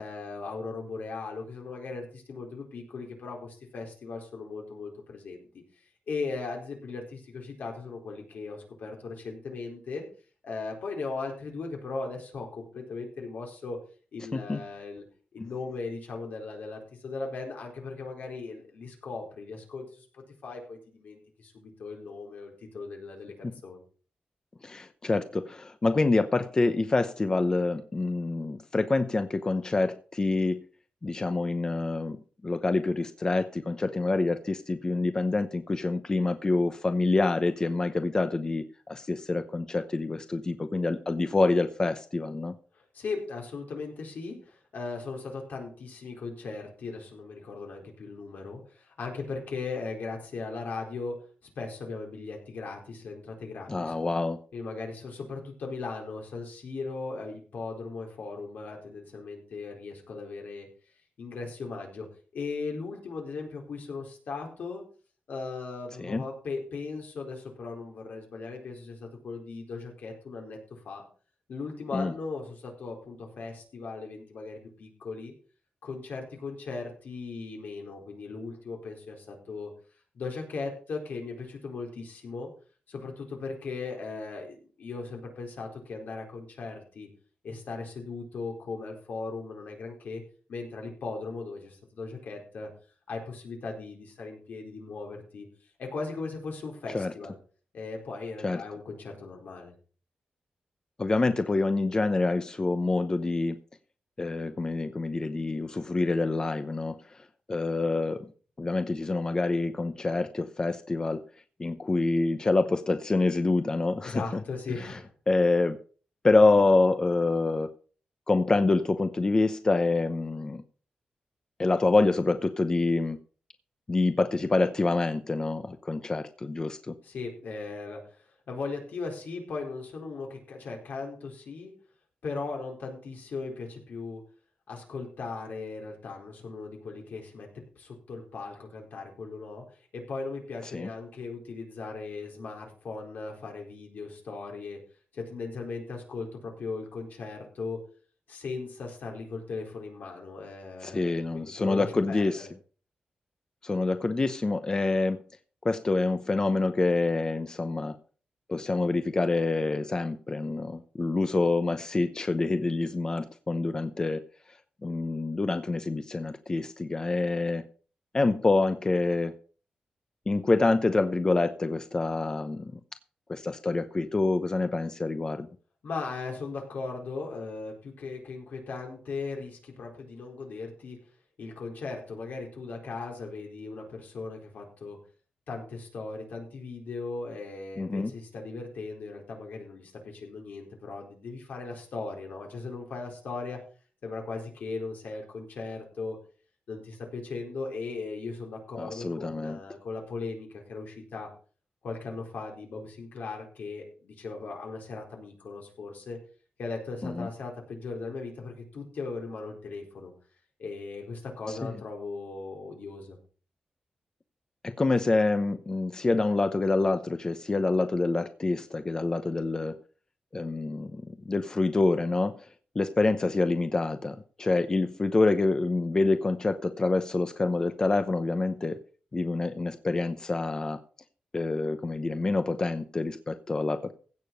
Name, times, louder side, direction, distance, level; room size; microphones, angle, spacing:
voice 1, 0.0-5.5 6.1-10.1 10.4-13.8 14.1-15.0 15.3-23.8 42.7-51.2 51.4-53.9 54.5-60.7 61.2-62.1 62.3-64.8 65.3-71.0 71.5-75.3 75.8-79.7 80.1-82.5 82.9-87.1 87.4-90.2 90.5-92.7 93.1-95.5 95.8-97.4 97.7-99.7 114.0-115.1 127.0-128.0 128.5-131.7 132.2-134.2 134.7-137.5 137.8-139.6 139.9-144.8 145.1-147.8 148.3-152.5 175.8-181.0 181.4-185.0 185.5-193.6 194.0-196.2 196.7-201.3 201.8-206.2 206.6-210.1 210.6-213.2, left 4 dB, 80° left, 4.4 m, -38 dB
voice 2, 24.6-30.6 31.0-32.2 32.4-42.5 53.7-54.4 66.0-66.2 71.9-72.1 96.9-97.1 98.4-98.6 101.0-103.6 104.2-107.0 107.5-108.3 108.6-111.2 111.6-114.4 115.3-115.8 116.2-117.7 118.3-120.6 121.6-123.2 123.9-127.0 140.7-140.9 150.8-152.5 153.6-155.2 155.6-158.0 158.5-164.2 164.8-167.7 168.1-169.3 170.3-172.7 173.3-175.5 187.8-188.1 198.8-199.6 207.0-207.3 211.5-211.7 214.6-219.8 220.3-222.5 222.7-228.8 229.1-230.8 231.3-233.9, left 3 dB, 25° left, 0.8 m, -26 dB
16.0 x 6.8 x 5.3 m
wide cardioid pair, 150°, 3 cm